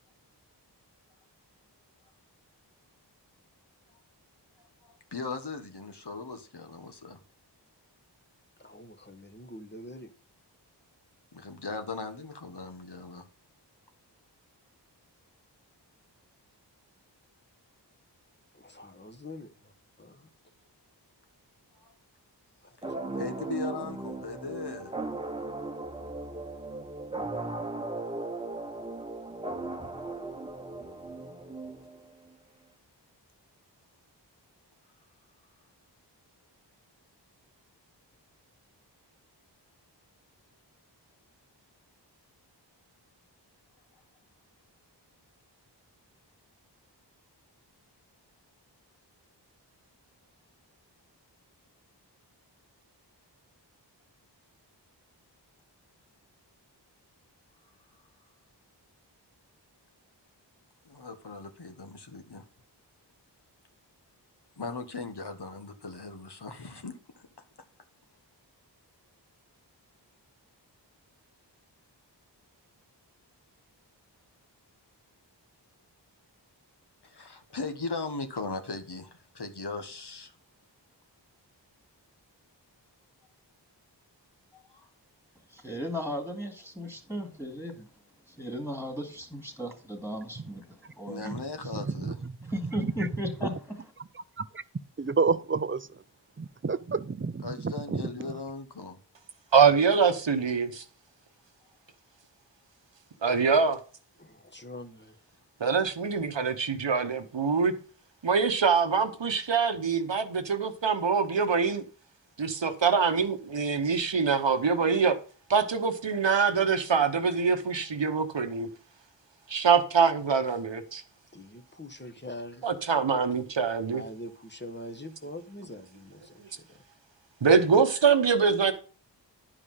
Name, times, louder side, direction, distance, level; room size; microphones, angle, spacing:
voice 1, 4.8-7.2 11.3-13.2 23.2-24.9 60.8-62.4 64.6-67.3 77.0-80.3 84.5-84.9 91.1-92.1 97.4-99.0, left 3 dB, 65° left, 1.5 m, -38 dB
voice 2, 8.6-10.1 18.6-19.7 20.0-20.3 22.9-23.2 104.2-105.2 121.3-122.7 123.9-126.8, left 1 dB, 25° left, 1.3 m, -44 dB
sound 1, 22.8-32.3, right 2 dB, 15° right, 1.0 m, -37 dB
voice 3, 85.5-87.9 88.3-91.7 92.4-93.5, equal, 5° left, 2.8 m, -36 dB
voice 4, 91.7-93.1 93.4-93.5 94.4-94.6 95.0-96.0 96.4-98.4, right 4 dB, 30° right, 0.6 m, -31 dB
voice 5, 99.5-100.8 103.2-103.8 105.6-107.7 108.2-111.8 112.4-115.2 115.5-118.7 119.5-121.0 122.6-124.0 126.4-126.5 127.4-128.7, right 5 dB, 85° right, 1.1 m, -24 dB
11.0 x 5.0 x 5.5 m
wide cardioid pair, 50°, 43 cm